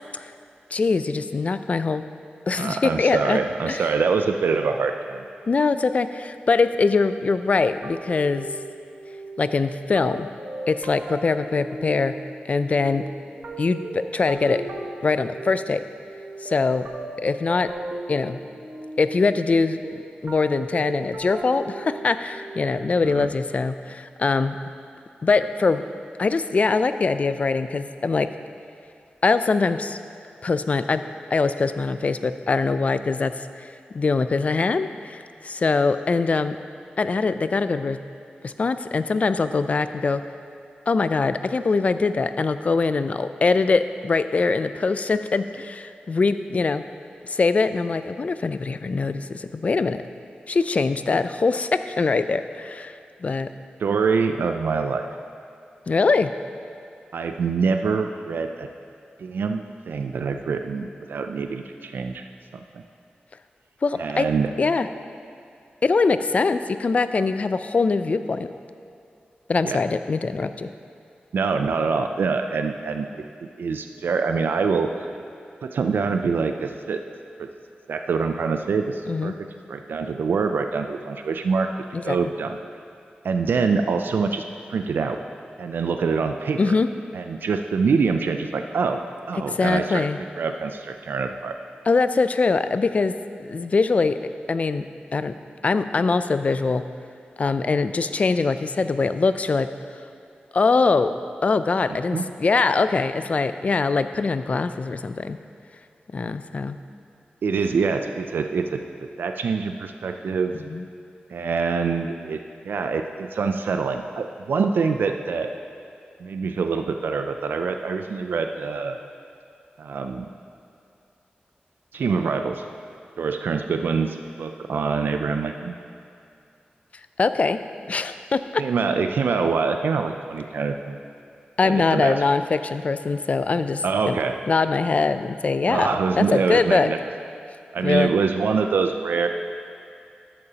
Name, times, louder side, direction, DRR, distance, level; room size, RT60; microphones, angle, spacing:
voice 1, 0.7-2.0 2.5-3.4 3.7-3.9 5.5-8.5 9.4-10.3 10.7-12.1 12.5-13.0 13.6-14.6 15.0-15.8 16.4-16.9 17.2-17.7 18.1-18.4 19.0-19.8 20.2-24.6 25.2-25.8 26.2-28.3 29.2-30.0 30.4-31.0 31.3-33.7 33.9-36.6 37.0-38.0 38.4-40.2 40.9-46.8 47.2-50.0 50.5-53.5 55.9-56.3 63.8-64.3 64.6-64.9 65.8-68.5 69.5-70.7 79.1-79.3 81.9-82.2 86.6-86.9 89.5-90.2 91.9-93.1 93.5-94.1 94.5-94.8 95.1-95.3 95.6-96.8 97.4-99.7 100.5-101.1 101.4-105.4 106.1-106.8 110.7-110.8 127.2-127.6 127.9-128.6 131.6-134.2 134.5-136.9 137.8-138.1, left 4 dB, 45° left, 11 dB, 0.3 m, -22 dB
voice 2, 2.5-5.2 23.0-23.3 53.8-55.1 57.1-58.7 59.2-62.2 62.5-62.8 64.0-64.5 69.6-69.8 71.3-75.1 75.6-77.0 77.4-77.5 77.9-79.3 79.7-82.6 83.2-85.2 85.6-86.7 87.1-89.0 89.3-90.1 90.4-91.5 102.1-102.2 107.4-108.8 109.2-110.5 111.3-112.4 112.6-115.5 116.2-119.0 119.8-120.3 121.9-122.7 123.2-125.8 128.6-131.0 131.6-132.2 133.8-134.4 135.7-137.0 137.7-139.3, right 5 dB, 85° right, 6 dB, 0.4 m, -25 dB
sound 1, 7.8-23.2, right 2 dB, 65° right, 0.9 m, -37 dB
13.0 x 8.6 x 2.9 m, 2.4 s
wide cardioid pair, 130°, 3 cm